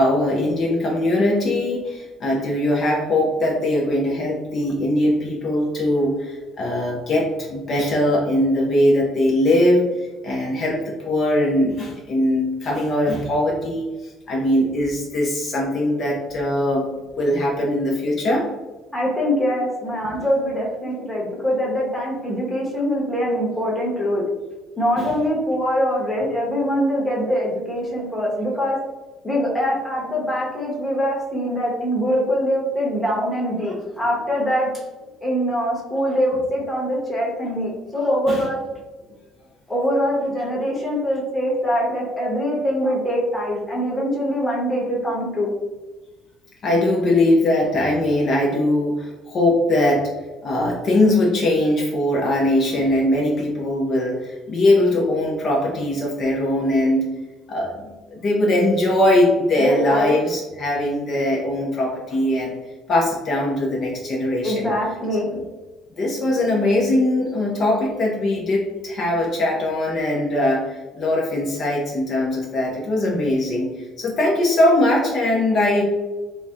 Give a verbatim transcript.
our Indian community? Uh, do you have hope that they are going to help the Indian people to uh, get better in the way that they live and help the poor in, in coming out of poverty? I mean, is this something that uh, will happen in the future? I think yes, my answer would be definitely right because at that time education will play an important role. Not only poor or rich, everyone will get the education first because we at, at the package we were seeing that in Gurukul they would sit down and read. After that, in uh, school they would sit on the chairs and read. So overall, overall the generation will say that like everything will take time and eventually one day it will come true. I do believe that. I mean, I do hope that uh, things would change for our nation and many people will be able to own properties of their own and uh, they would enjoy their lives having their own property and pass it down to the next generation. Exactly. This was an amazing uh, topic that we did have a chat on and a lot of insights in terms of that. It was amazing. So, thank you so much, and I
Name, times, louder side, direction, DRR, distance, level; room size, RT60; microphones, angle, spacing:
voice 1, 0.0-16.9 17.2-18.5 20.0-20.2 25.0-25.1 38.3-38.5 46.6-50.1 50.4-57.0 57.5-62.6 62.9-64.7 65.3-65.4 66.0-75.8, left 1 dB, 40° left, -2 dB, 0.6 m, -21 dB
voice 2, 18.9-24.2 24.8-28.8 29.2-34.7 35.2-38.6 39.7-45.5 59.6-60.1 64.4-65.3, equal, 5° left, -4 dB, 1.0 m, -23 dB
4.1 x 2.1 x 3.5 m, 1.2 s
cardioid pair, 150°, 0 cm